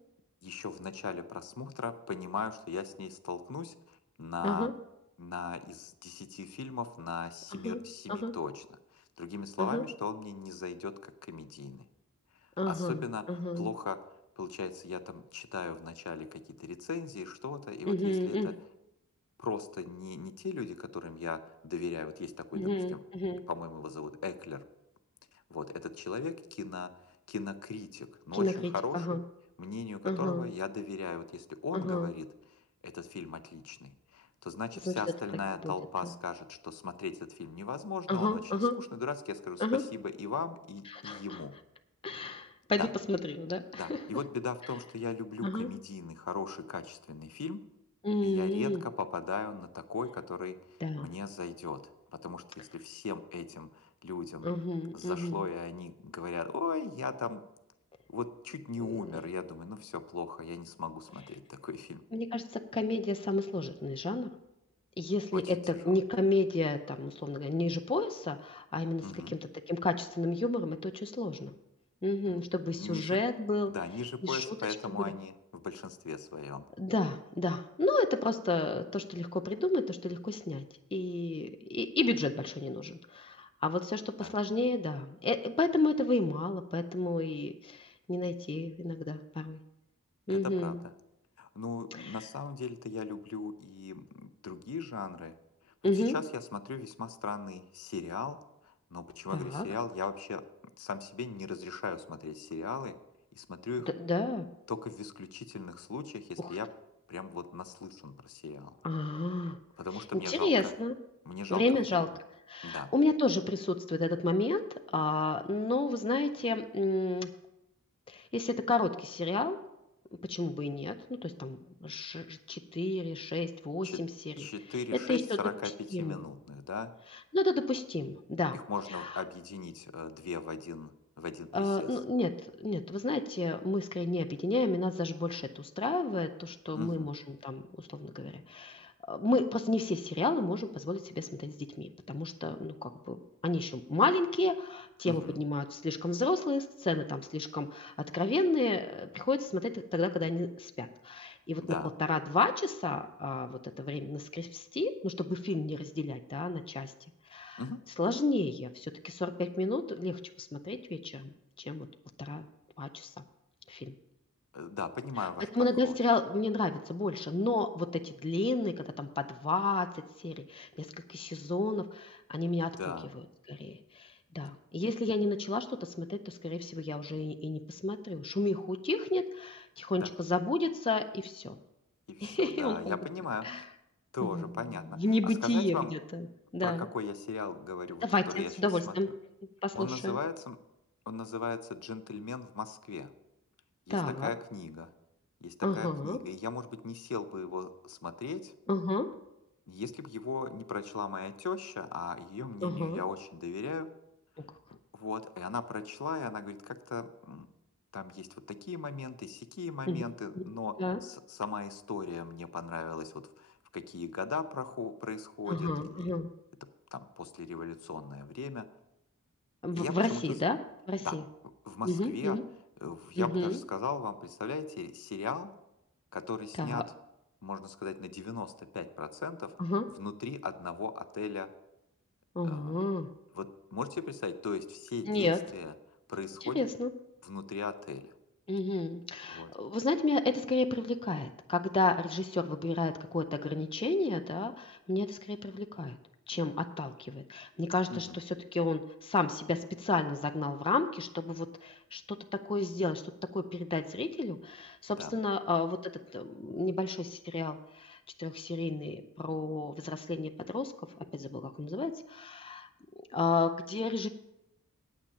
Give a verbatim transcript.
еще в начале просмотра понимаю, что я с ней столкнусь на, Мгм. на из десяти фильмов на семи, Мгм. семи Мгм. точно. Другими словами, Мгм. что он мне не зайдет как комедийный. Мгм. Особенно Мгм. плохо получается, я там читаю в начале какие-то рецензии, что-то, и вот Мгм. если это М. просто не, не те люди, которым я доверяю, вот есть такой, Мгм. допустим, Мгм. по-моему, его зовут Эклер, вот этот человек кино, кинокритик, но очень Кинокритик. Ага. хороший, мнению которого Ага. я доверяю. Вот если он Ага. говорит, этот фильм отличный, то значит вся Значит, это так и остальная будет, толпа да. скажет, что смотреть этот фильм невозможно, он Ага. очень Ага. скучный, дурацкий. Я скажу Ага. спасибо и вам, и, и ему. Пойду Да, посмотрю, да? да. И вот беда в том, что я люблю Ага. комедийный, хороший, качественный фильм, и я редко М. попадаю на такой, который Да. мне зайдет. Потому что если всем этим людям Мгм. зашло, и Мгм. они говорят, ой, я там вот чуть не умер, я думаю, ну все плохо, я не смогу смотреть такой фильм. Мне кажется, комедия самый сложный жанр. Если Очень это не тяжелый. комедия, там, условно говоря, ниже пояса, а именно с Мгм. каким-то таким качественным юмором, это очень сложно. Мгм. М, Чтобы Ниже, сюжет был, да, ниже и пояса, шуточки поэтому были. они в большинстве своем. Да, да. Ну, это просто то, что легко придумать, то, что легко снять. И, и, и бюджет большой не нужен. А вот все, что Да. посложнее, да. Э, э, поэтому этого и мало, поэтому и не найти иногда порой. Это Мгм. правда. Ну, на самом деле-то я люблю и м, другие жанры. Вот Мгм. сейчас я смотрю весьма странный сериал, но почему я говорю Так. сериал? Я вообще сам себе не разрешаю смотреть сериалы и смотрю Д их да. только в исключительных случаях, Ух если я ты. прям вот наслышан про сериал. А, Потому что мне жалко, интересно. мне жалко Время время. жалко. Да. У меня тоже присутствует этот момент, а, но вы знаете, м, если это короткий сериал, почему бы и нет? Ну, то есть там ш четыре, шесть, восемь серий. Это Четыре-шесть еще допустимо. сорокапятиминутных, да? Ну, это допустимо, да. Их можно объединить э, две в один, в один А, ну, присест. нет, нет, вы знаете, мы скорее не объединяем, и нас даже больше это устраивает, то, что мы Мгм. можем там, условно говоря, а, мы просто не все сериалы можем позволить себе смотреть с детьми, потому что, ну, как бы, они еще маленькие, темы Мгм. поднимают слишком взрослые, сцены там слишком откровенные, э, приходится смотреть т тогда, когда они спят. И вот на Да. полтора-два часа, а, вот это время наскрести, ну, чтобы фильм не разделять, да, на части, Мгм. сложнее. Все таки сорок пять минут легче посмотреть вечером, чем вот полтора-два часа фильм. Э, Да, понимаю ваш Поэтому иногда подход. сериал мне нравится больше, но вот эти длинные, когда там по двадцать серий, несколько сезонов, они меня Да. отпугивают скорее. Да. И если я не начала что-то смотреть, то, скорее всего, я уже и и не посмотрю. Шумиха утихнет, Да. тихонечко забудется, и все. И все, И да, я он понимаю. Тоже понятно. в А сказать небытие вам, где-то. про Да. какой я сериал говорю, вот который Давайте, я с сейчас удовольствием смотрю? Он послушаем. называется, он называется «Джентльмен в Москве». Есть такая Так. книга. Есть такая Ага. книга. И я, может быть, не сел бы его смотреть, Ага. если бы его не прочла моя теща, а ее мнению Ага. я очень доверяю. О как. Вот, и она прочла, и она говорит, как-то м, там есть вот такие моменты, сякие Мгм. моменты, М. но Да. с- сама история мне понравилась, вот в, в какие года прохо- Ага. происходит, Ага. и это там послереволюционное время. И В я в почему-то, России, с- да? В России. да, в в Мгм. Москве, Мгм. э, в- я бы даже Мгм. сказал вам, представляете, сериал, который снят, Так. можно сказать, на девяносто пять процентов Ага. внутри одного отеля. А, Ага. вот можете представить, то есть все Нет. действия происходят Интересно. внутри отеля. Мгм. Вот. Вы знаете, меня это скорее привлекает. Когда режиссер выбирает какое-то ограничение, да, меня это скорее привлекает, чем отталкивает. Мне кажется, что Мгм. все-таки он сам себя специально загнал в рамки, чтобы вот что-то такое сделать, что-то такое передать зрителю. Да. Собственно, а, вот этот э, небольшой сериал четырехсерийный про взросление подростков, опять забыла, как он называется, а, где режиссер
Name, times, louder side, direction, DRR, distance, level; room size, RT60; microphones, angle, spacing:
voice 1, 0.4-3.7 4.2-4.7 5.2-8.7 9.2-11.9 12.7-13.2 13.5-14.0 14.4-18.5 19.4-23.0 23.5-24.6 25.5-26.9 27.3-28.5 28.7-29.2 29.6-32.3 32.8-38.4 38.8-39.6 39.9-41.5 42.8-42.9 43.7-47.6 48.2-50.5 51.0-51.8 52.2-54.5 54.9-57.4 58.1-62.0 65.3-65.5 69.0-69.3 72.3-72.4 72.8-73.2 73.7-76.7 84.2-84.3 90.3-90.8 91.4-95.3 96.1-98.4 98.9-100.4 100.8-102.9 103.4-103.9 104.7-106.7 107.1-108.8 109.8-110.5 111.3-111.6 111.9-112.0 112.6-112.9 123.8-124.0 124.4-125.7 126.0-126.9 128.5-130.9 131.2-131.9 136.7-137.1 145.0-145.4 151.6-151.9 157.6-157.8 164.5-165.5 165.8-165.9 172.8-173.1 180.0-180.1 182.2-183.6 184.1-185.0 185.4-185.9 186.6-188.5 188.8-188.9 189.7-190.6 191.1-193.1 193.9-194.9 195.4-198.5 199.7-203.9 204.9-207.5 207.9-210.7 211.0-216.1 216.9-218.7 219.8-220.4 221.0-221.2 221.7-222.4 222.8-225.5 226.1-226.8 227.4-229.5 230.0-231.5 232.4-232.8 233.3-233.5 233.7-235.7 236.1-236.6 237.2-238.1 239.3-239.5 247.9-248.2 255.0-255.1, left 5 dB, 85° left, 12 dB, 0.6 m, -38 dB
voice 2, 12.6-13.7 17.8-18.5 22.5-23.4 28.3-29.2 30.0-30.4 31.7-32.1 34.9-35.0 35.6-35.8 36.0-36.1 38.1-38.7 39.6-39.8 40.9-41.4 42.0-44.0 45.4-45.7 48.0-48.8 50.8-51.1 54.4-55.5 58.8-59.0 62.1-64.3 65.0-69.4 69.7-71.5 72.0-73.7 74.2-74.6 74.9-75.1 76.8-80.6 80.9-89.6 90.3-90.8 91.9-92.2 95.8-96.2 99.3-99.7 104.0-104.5 106.4-106.6 108.8-109.6 110.1-110.9 111.5-112.1 112.5-117.3 118.1-119.6 120.3-120.9 121.2-124.3 125.1-125.4 125.9-126.2 127.3-128.6 128.9-129.2 131.5-143.2 143.4-156.9 157.3-157.6 158.0-161.9 162.2-162.5 162.8-163.1 163.7-163.9 165.2-165.3 165.5-172.7 173.1-175.7 176.0-181.6 182.2-183.0 183.4-183.6 184.2-186.3 186.5-186.9 188.0-189.1 189.6-190.2 193.9-194.3 195.6-196.2 198.7-199.1 202.6-203.0 209.9-210.0 210.3-210.4 210.8-211.0 215.5-216.3 219.6-220.6 220.9-221.2 221.8-222.4 223.2-223.6 226.6-226.8 229.6-229.8 232.4-233.1 235.1-235.4 236.5-236.9 238.5-246.0 246.3-252.0 252.4-253.0 253.3-255.8 256.1-260.7 261.0-262.7 263.1-264.1, left 3 dB, 25° left, 8 dB, 0.5 m, -32 dB
8.8 x 8.7 x 5.6 m, 0.87 s
head